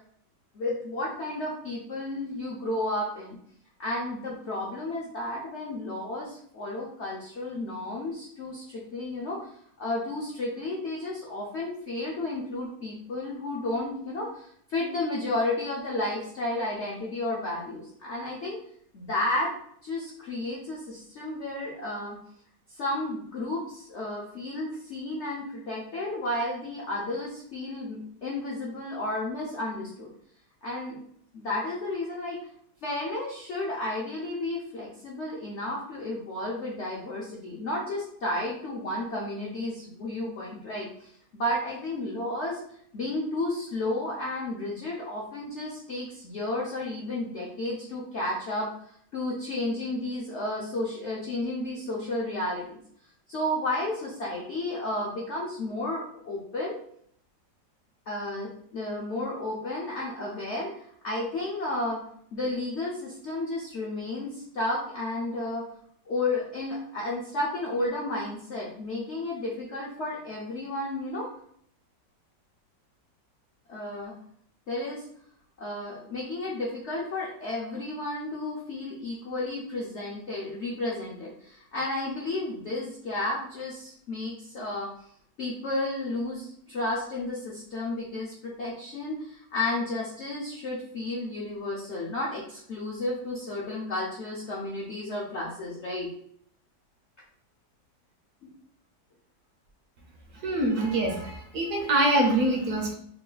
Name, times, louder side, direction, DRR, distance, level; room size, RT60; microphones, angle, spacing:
voice 1, 0.5-3.4 3.8-9.5 9.8-18.6 18.9-19.5 19.8-22.2 22.7-30.1 30.6-31.0 31.3-32.4 32.8-42.6 42.9-48.7 49.1-52.8 53.3-56.8 58.1-62.0 62.3-65.6 66.1-71.3 73.7-74.2 74.7-75.0 75.6-84.9 85.4-96.1, left 2 dB, 70° left, -4 dB, 0.6 m, -32 dB
voice 2, 100.3-102.9, right 1 dB, 65° right, 0 dB, 1.0 m, -25 dB
3.3 x 2.2 x 3.8 m, 0.65 s
omnidirectional pair, 2.0 m